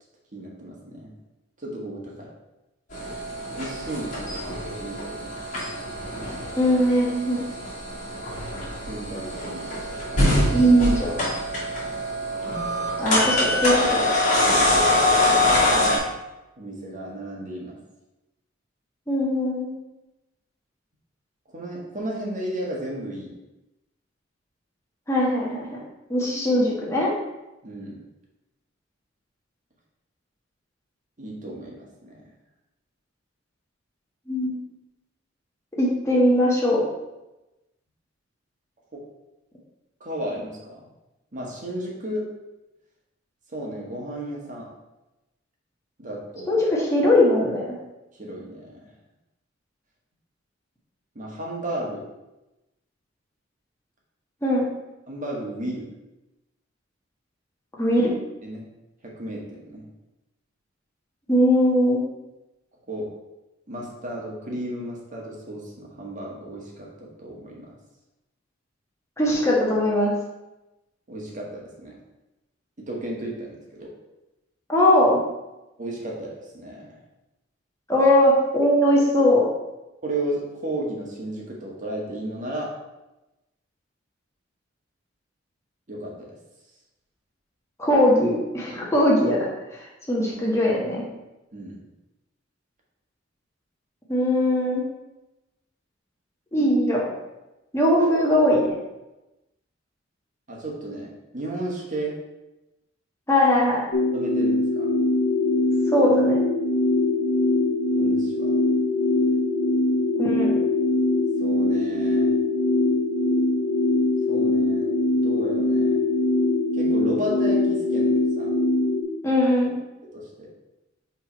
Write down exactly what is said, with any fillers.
気になってますね。ちょっとここ高い。うんね。いいんじゃ。あ、お店が並んでいます。うん。このこの辺のエリアが全部いい。はいはいはいはい。西新宿ね。うん。いいと思いますね。うん、行ってみましょ他はありますか？まあ、新宿、そうね、ご飯屋さんだう。新と宿広いもんね。広いね。まあ、ハンバーグ、うん。ハンバーグウィルグリル。でね、百名店ね。うーん。ここ、マスタード、クリームマスタードソースのハンバーグが美味しかったと思います。美味しかったと思います。美味しかったですね。伊藤健と言ったんですけど、おー。美味しかったですね。おー、みんな美味しそこれを講義の新宿と捉えていいのなら、よかったです。う。講義。講義やな。新宿御苑ね。うん。うーん。いいじゃん。洋風が多いね。あ、ちょっとね、日本酒系はいはいはい。食べてるんですか、そうだね。お主は。うん。そうね。そうね。どうやろね。結構、炉端焼き好きやねんけどさ、うんうん。として。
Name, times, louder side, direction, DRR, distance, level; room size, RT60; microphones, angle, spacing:
voice 1, 0.3-1.1 1.6-2.3 3.6-5.8 8.9-9.7 10.1-10.5 15.2-16.1 16.6-17.7 21.5-23.3 27.6-28.0 31.2-32.2 38.9-39.0 40.0-40.9 41.3-42.3 43.5-44.7 46.0-46.6 48.2-48.9 51.1-52.1 55.1-55.9 58.4-58.6 59.0-59.8 62.9-63.1 63.7-67.7 71.1-72.0 72.9-73.9 75.8-77.0 80.0-82.7 85.9-86.4 91.5-91.8 100.5-101.1 101.3-102.1 104.1-104.9 108.0-108.5 111.4-112.3 114.3-116.0 116.7-118.5 120.1-120.5, right 1 dB, 40° right, -2 dB, 1.6 m, -34 dB
sound 1, 2.9-16.0, left 1 dB, 40° left, 2.4 m, -24 dB
voice 2, 6.5-7.4 10.5-11.2 13.0-14.1 19.1-19.8 25.1-25.7 26.1-27.1 34.3-34.6 35.8-36.9 46.5-47.7 54.4-54.7 57.8-58.1 61.3-62.0 69.2-70.1 74.7-75.2 77.9-79.5 87.8-89.5 89.8-91.0 94.1-94.9 96.5-97.1 97.7-98.7 103.3-103.8 105.9-106.4 110.2-110.5 119.2-119.7, left 1 dB, 15° left, -5 dB, 1.5 m, -20 dB
sound 2, 103.9-119.0, left 2 dB, 75° left, 0.9 m, -22 dB
5.9 x 3.8 x 5.2 m, 0.98 s
head